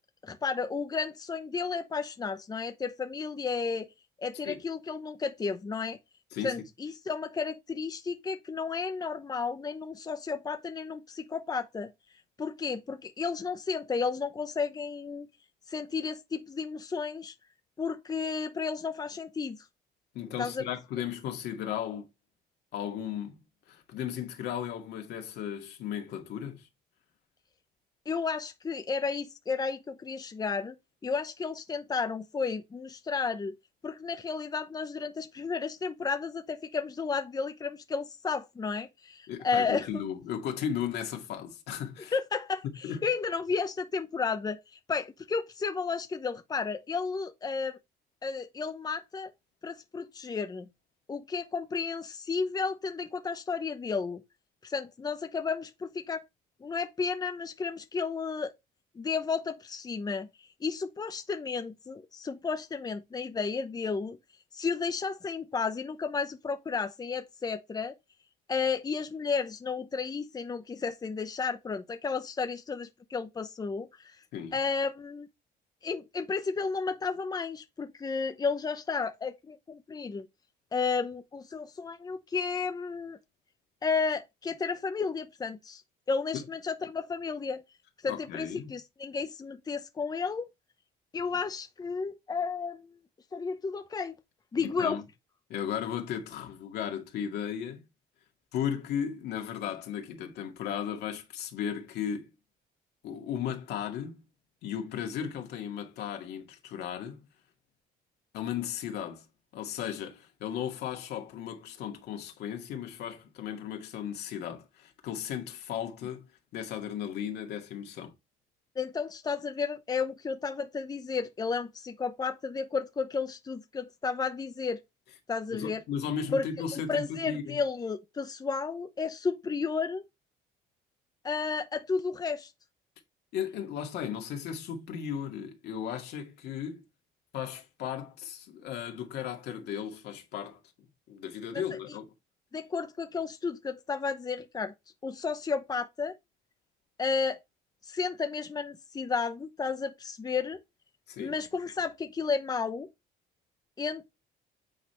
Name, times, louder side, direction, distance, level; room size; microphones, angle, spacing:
voice 1, 0.2-3.9 4.2-6.0 6.4-11.9 12.4-15.3 15.7-17.3 17.8-19.7 20.4-20.6 28.1-30.8 31.0-33.6 33.8-40.0 42.1-47.8 48.2-49.3 49.6-50.7 51.1-54.2 54.6-56.2 56.6-58.5 59.0-64.2 64.5-67.9 68.5-74.2 74.5-75.3 75.8-80.2 80.7-83.2 83.8-85.8 86.1-87.6 88.0-90.5 91.1-92.9 93.3-94.1 94.5-95.0 118.8-124.8 125.3-125.8 126.3-126.5 126.7-130.0 131.2-132.5 141.5-141.6 142.5-144.7 145.0-146.1 147.0-147.4 147.8-150.6 151.2-152.9 153.8-154.0, left 5 dB, 25° left, 0.9 m, -32 dB
voice 2, 20.1-22.1 22.7-23.4 23.7-26.7 39.3-42.1 42.8-43.0 74.3-74.6 86.3-86.4 88.1-88.8 94.6-95.0 95.5-97.8 98.5-102.3 103.0-104.2 104.6-107.3 108.3-109.3 109.5-116.2 116.5-118.1 125.5-127.6 133.3-136.8 137.3-140.6 141.1-142.1 151.1-151.3, left 9 dB, 75° left, 2.1 m, -36 dB
8.5 x 4.1 x 3.2 m
cardioid pair, 110°, 17 cm